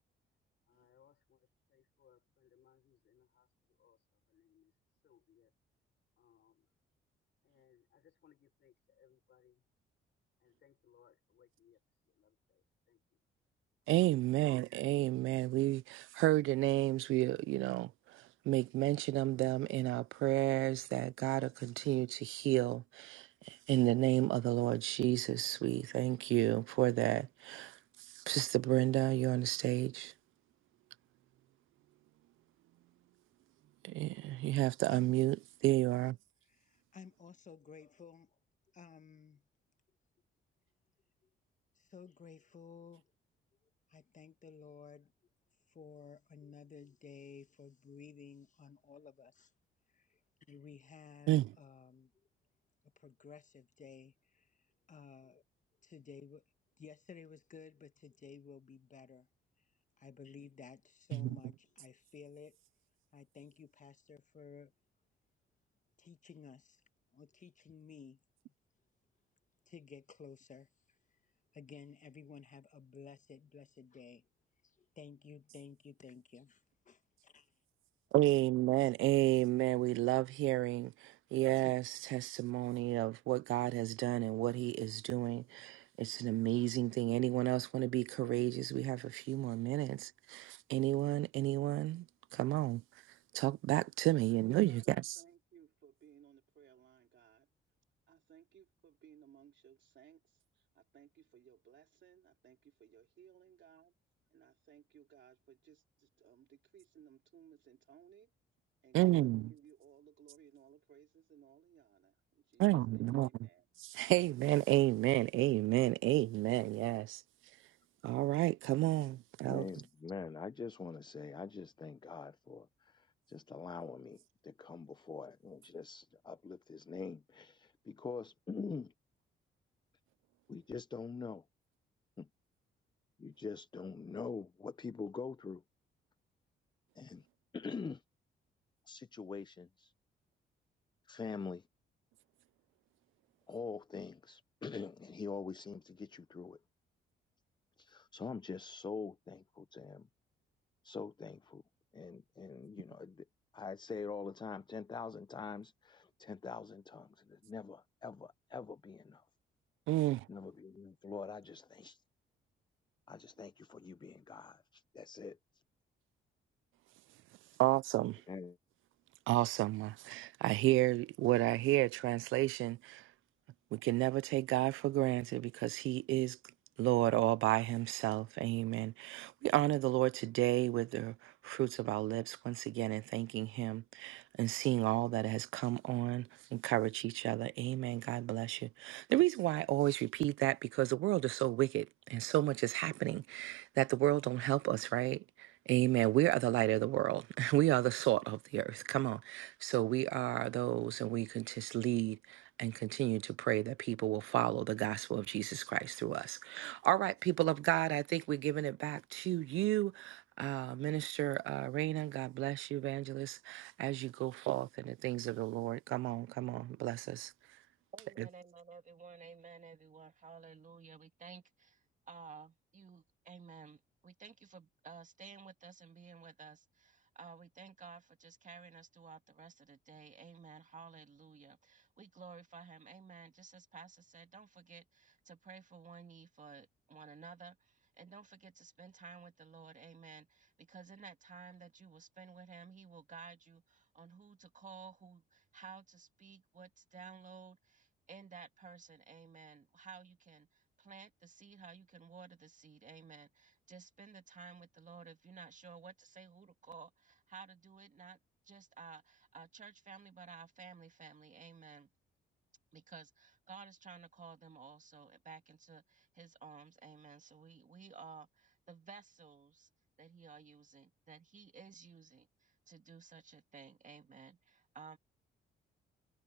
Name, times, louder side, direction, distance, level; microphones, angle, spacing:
voice 1, 0.7-4.7 5.0-5.5 6.2-6.7 7.4-9.6 10.4-11.8 12.1-13.2 14.2-14.6, left 9 dB, 65° left, 6.3 m, -69 dB
voice 2, 13.9-27.8 28.1-30.1 33.8-35.4 35.6-36.2 51.3-51.5 61.1-61.2 78.1-92.0 92.3-92.8 93.3-95.2 108.9-109.5 112.6-113.3 113.9-117.2 118.0-119.7 159.9-160.3 167.6-168.2 169.3-173.0 173.7-176.4 176.8-217.3, right 17 dB, 80° right, 0.4 m, -32 dB
voice 3, 36.5-38.3 38.7-39.4 41.7-43.1 43.9-45.1 45.7-49.5 49.9-50.2 50.5-52.1 53.0-54.5 54.9-55.4 55.8-56.4 56.8-59.3 60.0-62.6 63.1-64.7 66.0-66.8 67.1-68.2 69.7-70.7 71.5-74.3 74.6-77.5, left 6 dB, 40° left, 1.3 m, -55 dB
voice 4, 94.6-97.5 98.1-103.9 104.3-108.3 108.8-113.7, right 9 dB, 65° right, 3.6 m, -62 dB
voice 5, 119.5-128.9 130.5-131.4 132.2-132.3 133.2-135.6 136.9-137.3 137.5-138.0 138.9-139.9 141.1-141.7 143.5-146.6 147.8-150.1 150.8-151.6 151.9-153.2 153.5-159.2 160.3-162.0 163.1-165.6 168.3-168.6, left 5 dB, 25° left, 0.5 m, -45 dB
voice 6, 217.9-258.2 258.4-261.9 262.7-269.7 270.0-275.0, right 5 dB, 40° right, 2.3 m, -54 dB
cardioid pair, 90°, 20 cm